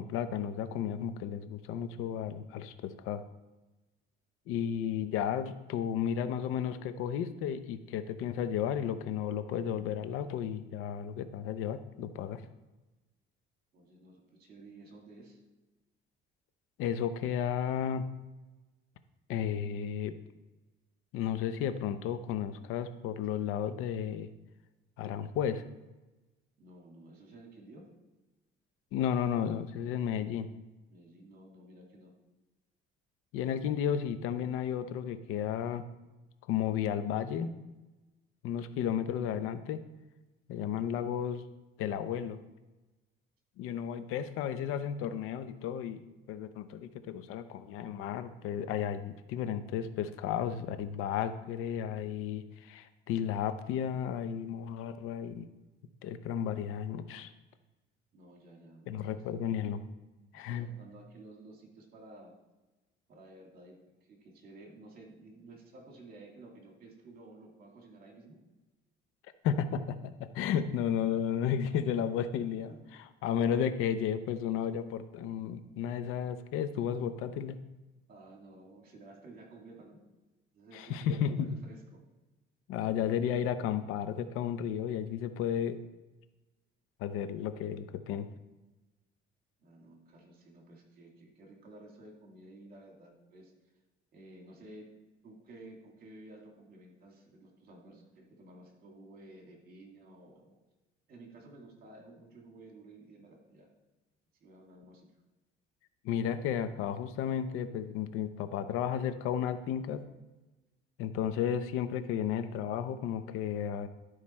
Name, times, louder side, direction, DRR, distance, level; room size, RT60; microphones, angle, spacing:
voice 1, 0.0-3.2 4.5-12.4 16.8-18.0 19.3-20.1 21.1-24.3 25.0-25.6 28.9-30.5 33.3-35.8 36.5-37.5 38.4-39.8 40.5-41.5 41.8-42.4 43.6-55.5 56.0-57.3 58.9-59.9 60.3-60.7 69.4-77.6 80.7-81.6 82.7-85.8 87.0-88.3 106.0-110.0 111.0-113.9, left 8 dB, 85° left, 11 dB, 0.7 m, -33 dB
voice 2, 13.7-15.4 26.6-27.9 30.9-32.1 58.1-59.4 60.3-62.3 63.1-68.4 72.7-73.0 78.1-80.0 80.5-82.0 89.6-93.5 94.1-94.9 95.2-100.6 101.1-103.7 104.4-105.1, right 2 dB, 45° right, 1 dB, 2.1 m, -53 dB
12.0 x 4.9 x 4.3 m, 1.1 s
cardioid pair, 150°, 21 cm